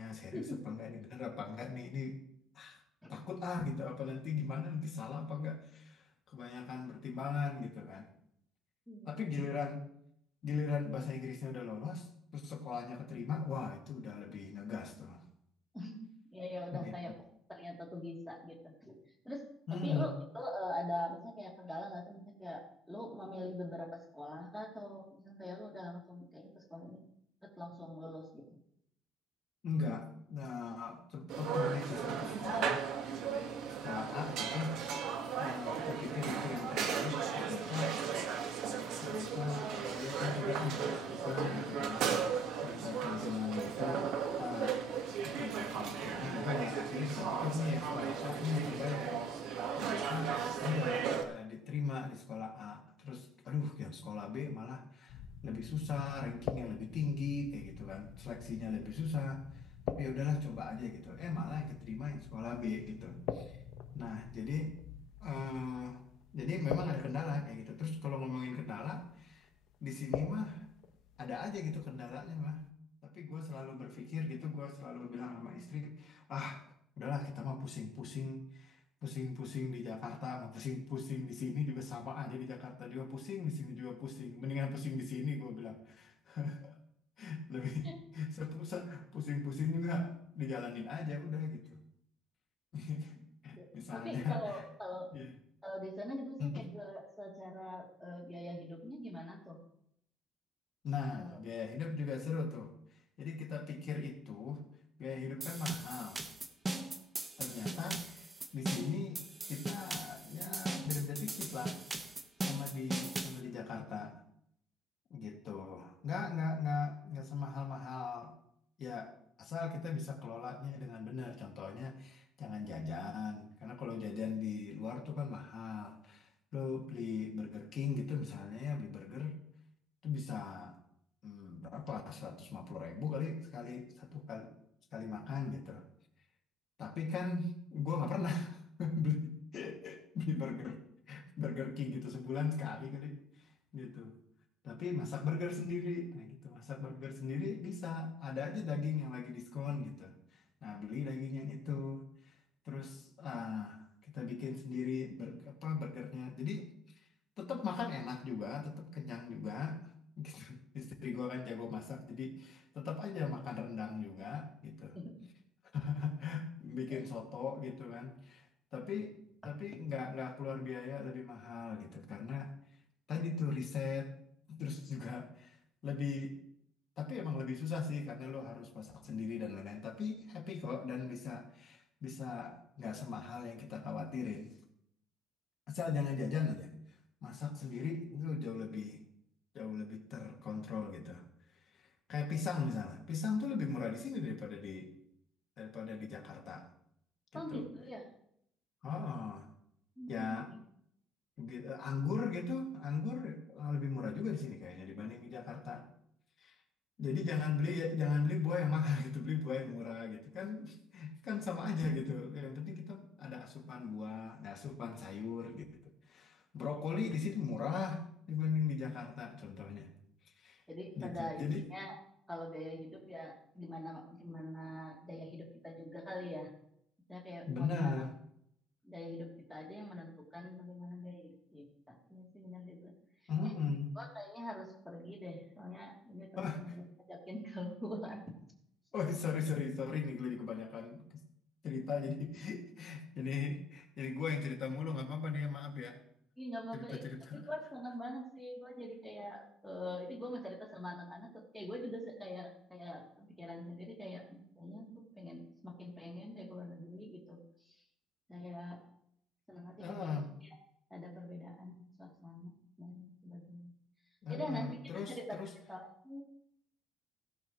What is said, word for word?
ya serius apa enggak ini bener apa enggak nih ini ah, takut ah gitu apa nanti gimana nanti salah apa enggak kebanyakan pertimbangan gitu kan. Tapi giliran giliran bahasa Inggrisnya udah lolos terus sekolahnya keterima, wah itu udah lebih ngegas tuh. Ya ya udah gitu. Kayak ternyata tuh bisa gitu. Terus tapi hmm. lo itu uh, ada misalnya kayak kendala nggak sih, misalnya kayak lo memilih beberapa sekolah kah, atau misalnya kayak lo udah langsung kayaknya ke sekolah ini terus langsung lulus gitu? Enggak, nah sempet naik ke satu sekolah sekolah A gitu yang kita pikir itu yang terbaik ternyata kan juga untuk bukan yang akhirnya ini yang sekolah ini juga diterima di sekolah A, terus aduh yang sekolah B malah lebih susah, rankingnya lebih tinggi kayak gitu kan, seleksinya lebih susah. Tapi ya udahlah coba aja gitu, eh malah yang keterima yang sekolah B gitu. Nah jadi uh, jadi memang ada kendala kayak gitu. Terus kalau ngomongin kendala di sini mah ada aja gitu kendalanya mah. Tapi gue selalu berpikir gitu, gue selalu bilang sama istri, ah udahlah kita mah pusing-pusing pusing-pusing di Jakarta, pusing-pusing di sini juga sama aja, di Jakarta juga pusing, di sini juga pusing. Mendingan pusing di sini, gue bilang. Lebih sepusat, pusing-pusing juga dijalanin aja udah gitu. Misalnya. Tapi kalau kalau yeah. kalau di sana gitu sih kayak secara uh, biaya hidupnya gimana tuh? Nah, biaya hidup juga seru tuh. Jadi kita pikir itu biaya hidup kan mahal. Ternyata di sini kita ya beda dikit lah sama di sama di Jakarta gitu, nggak nggak nggak nggak semahal-mahal ya, asal kita bisa kelolanya dengan benar. Contohnya jangan jajan, karena kalau jajan di luar tuh kan mahal. Lo beli Burger King gitu misalnya ya, beli burger itu bisa hmm, berapa seratus lima puluh ribu kali sekali satu kali sekali makan gitu. Tapi kan gue nggak pernah beli, beli burger Burger King gitu sebulan sekali kali gitu. Tapi masak burger sendiri, nah gitu masak burger sendiri bisa, ada aja daging yang lagi diskon gitu. Nah beli daging yang itu, terus uh, kita bikin sendiri ber, apa burgernya. Jadi tetap makan enak juga, tetap kenyang juga. Gitu. Istri gue kan jago masak, jadi tetap aja makan rendang juga gitu. Bikin soto gitu kan, tapi tapi nggak nggak keluar biaya lebih mahal gitu, karena tadi tuh riset, terus juga lebih, tapi emang lebih susah sih karena lo harus masak sendiri dan lain-lain. Tapi happy kok, dan bisa bisa nggak semahal yang kita khawatirin, asal jangan jajan aja. Masak sendiri itu jauh lebih jauh lebih terkontrol gitu. Kayak pisang misalnya, pisang tuh lebih murah di sini daripada di daripada di Jakarta. Oh gitu, gitu ya? Oh, ya gitu. Anggur gitu, anggur lebih murah juga di sini kayaknya dibanding di Jakarta. Jadi jangan beli jangan beli buah yang mahal gitu, beli buah yang murah gitu kan, kan sama aja gitu. Yang penting kita ada asupan buah, ada asupan sayur gitu. Brokoli di sini murah dibanding di Jakarta contohnya. Jadi pada gitu. Intinya kalau gaya hidup ya gimana gimana daya hidup kita juga kali ya. Kita kayak benar. Daya hidup kita aja yang menentukan bagaimana gaya hidup kita. Ini sih benar juga. Mm-hmm. Eh, gua kayaknya harus pergi deh, soalnya ini teman ngajakin keluar. Oh sorry sorry sorry nih gue kebanyakan cerita jadi jadi jadi gue yang cerita mulu, nggak apa-apa nih, maaf ya. Iya nggak apa-apa. Tapi gue seneng banget sih, gue jadi kayak uh, ini gue mau cerita sama anak-anak tuh, kayak gue juga kayak kayak pikiran sendiri kayak kayaknya tuh pengen semakin pengen kayak keluar negeri gitu. Saya senang hati ah. ya, ada perbedaan suasana dan sebagainya. Jadi ah, nanti kita terus, cerita terus. cerita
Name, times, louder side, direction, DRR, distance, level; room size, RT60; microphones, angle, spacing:
voice 1, 0.0-2.2 2.6-2.8 3.1-8.1 9.1-9.9 10.4-12.1 12.3-15.3 16.7-16.9 19.7-20.1 29.6-32.8 33.8-34.7 35.4-37.9 39.0-44.0 44.4-44.8 45.2-50.3 50.6-59.4 59.9-63.5 63.9-64.7 65.2-66.0 66.3-69.5 69.8-70.6 71.2-72.6 73.0-76.6 77.0-86.7 87.2-91.8 92.7-93.2 93.4-94.6 95.1-95.3 96.4-96.7 100.8-102.7 103.2-104.6 105.0-106.2 107.4-108.3 108.5-109.2 109.5-111.8 112.4-114.1 115.1-118.3 118.8-119.1 119.4-129.4 130.0-130.8 131.2-134.5 134.9-135.8 136.8-140.8 141.1-143.2 143.7-144.2 144.6-150.2 150.6-152.0 152.7-156.7 157.4-165.0 165.7-168.5 168.7-169.1 169.4-172.5 173.1-174.1 174.5-175.6 175.8-176.4 177.0-184.5 185.7-186.7 187.2-189.0 189.5-191.2 191.8-194.9 195.6-196.7 197.3-197.6 198.8-199.5 200.1-200.5 201.4-205.9 206.4-206.5 207.0-219.9 220.4-220.6 221.0-221.7 227.5-228.1 233.3-233.9 236.4-236.8 238.9-241.2 241.6-246.0 246.7-247.5 259.8-260.3 264.2-265.5, left 5 dB, 45° left, 3 dB, 2.2 m, -39 dB
voice 2, 8.9-9.3 15.7-17.1 17.5-19.0 19.2-19.4 19.8-27.0 27.5-28.4 87.8-87.9 93.6-95.1 95.6-99.6 101.1-101.4 164.9-165.1 166.9-167.0 197.3-198.0 200.0-200.4 216.7-217.0 220.7-222.0 222.3-226.5 227.1-228.0 228.8-232.9 233.4-233.5 234.0-236.8 237.1-238.2 246.4-247.0 247.5-257.4 257.7-257.8 258.3-258.8 259.5-260.2 260.9-262.5 262.8-263.7 264.3-264.8 265.1-265.4 265.7-266.2, left 1 dB, ahead, -2 dB, 3.0 m, -44 dB
sound 1, 31.3-51.2, right 7 dB, 75° right, 1.6 m, -36 dB
sound 2, 55.1-72.7, left 9 dB, 80° left, 1.1 m, -46 dB
sound 3, 105.4-113.4, right 2 dB, 20° right, 1.2 m, -40 dB
17.0 x 14.5 x 3.1 m, 0.70 s
cardioid pair, 160°, 0 cm